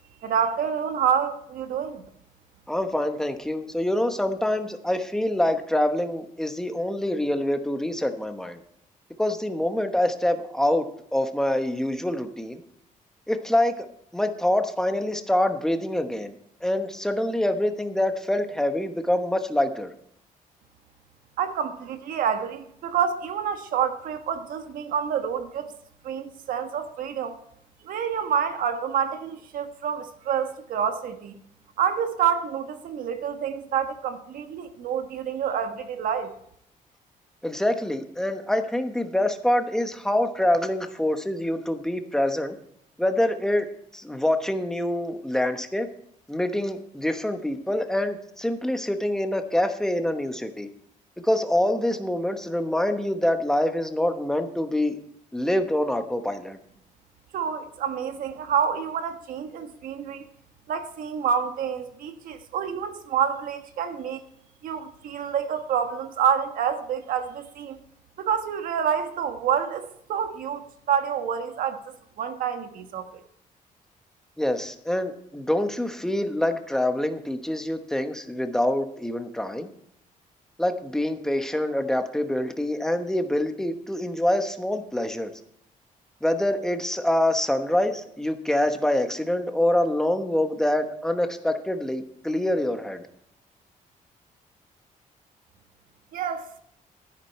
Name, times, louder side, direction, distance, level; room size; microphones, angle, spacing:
voice 1, 0.2-2.1 21.4-25.7 26.0-27.4 27.8-31.4 31.8-36.3 57.3-60.3 60.7-64.2 64.6-67.8 68.2-73.2 96.1-96.5, right 8 dB, 80° right, 1.3 m, -28 dB
voice 2, 2.7-8.6 9.2-12.6 13.3-13.9 14.1-16.3 16.6-19.9 37.4-42.5 43.0-43.7 43.9-45.9 46.3-50.7 51.2-55.0 55.3-56.6 74.4-79.7 80.6-85.3 86.2-93.0, left 1 dB, 5° left, 1.0 m, -25 dB
12.5 x 10.5 x 4.2 m
cardioid pair, 155°, 14 cm